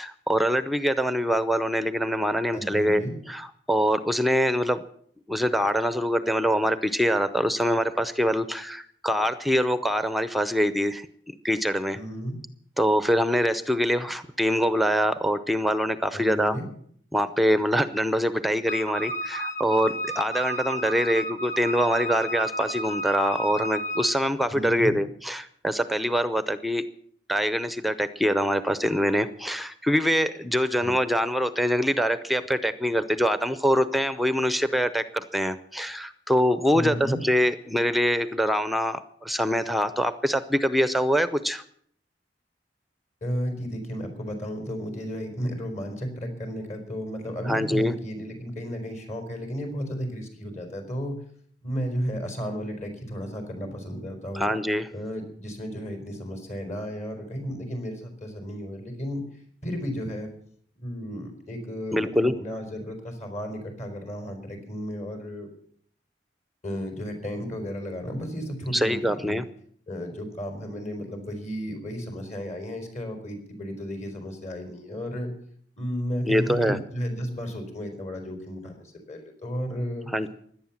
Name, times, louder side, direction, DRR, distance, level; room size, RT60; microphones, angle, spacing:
voice 1, 0.0-3.0 3.3-4.8 5.3-11.1 11.4-12.0 12.8-16.6 17.1-26.9 27.3-41.6 47.4-47.9 54.3-54.9 61.9-62.3 68.7-69.4 76.3-76.8 80.1-80.3, equal, ahead, 12 dB, 0.6 m, -24 dB
voice 2, 2.5-3.1 11.9-12.4 16.1-16.7 24.5-24.9 30.8-30.9 36.7-37.2 43.2-51.2 51.6-54.5 54.9-59.2 59.6-60.3 60.8-65.5 66.6-69.4 69.9-75.3 75.8-80.1, equal, 40° left, 5 dB, 4.6 m, -33 dB
Wind instrument woodwind instrument, 18.7-24.2, equal, 15° left, 1.1 m, -32 dB
17.0 x 11.5 x 7.2 m, 0.62 s
head